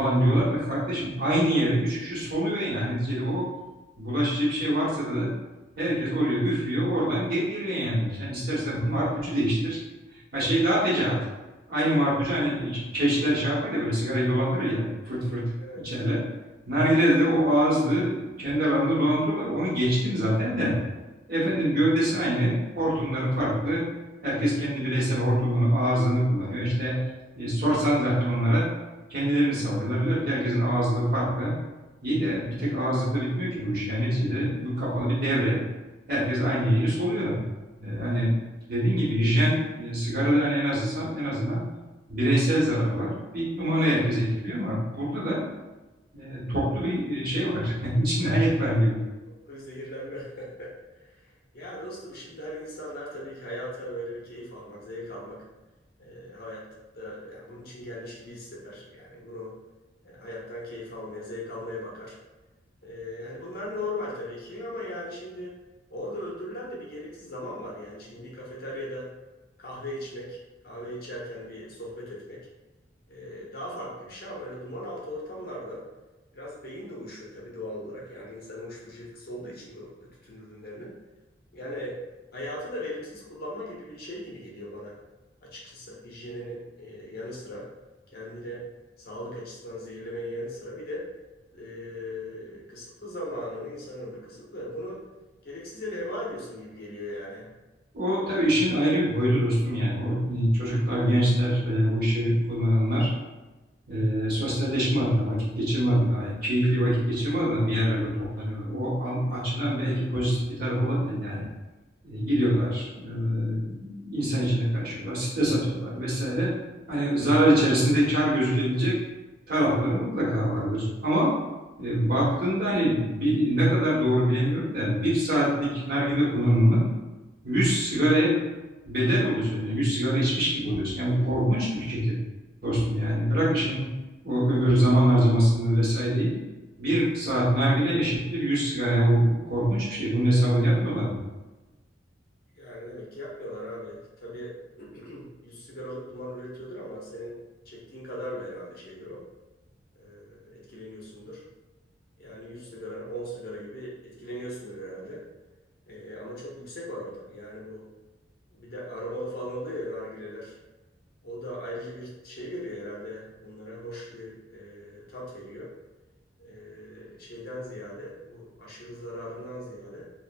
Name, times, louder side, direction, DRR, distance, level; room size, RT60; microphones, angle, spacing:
voice 1, 0.0-3.5 4.0-5.3 5.8-9.8 10.3-11.2 11.7-15.4 15.8-16.2 16.7-20.7 21.3-23.8 24.2-27.0 27.3-28.7 29.1-31.5 32.0-35.6 36.1-37.4 37.8-38.3 38.7-41.6 42.1-45.4 46.1-49.0 97.9-103.1 103.9-111.4 112.0-116.5 116.9-119.0 119.5-121.3 121.8-126.8 127.4-128.4 128.8-132.2 132.6-133.9 134.2-136.3 136.8-141.2, equal, 55° right, -8 dB, 1.1 m, -24 dB
voice 2, 15.6-16.0 49.5-55.4 56.0-56.7 56.9-59.5 60.0-62.2 62.8-65.5 65.9-69.1 69.6-70.4 70.6-72.4 73.1-75.8 76.3-81.0 81.5-82.0 82.3-85.0 85.4-87.7 88.1-88.7 89.0-91.1 91.5-95.0 95.4-97.5 142.6-147.4 147.6-149.2 150.0-151.4 152.2-155.2 155.9-157.8 158.5-160.6 161.2-165.7 166.4-170.1, left 1 dB, 55° left, -4 dB, 0.7 m, -38 dB
2.9 x 2.4 x 2.2 m, 1.1 s
head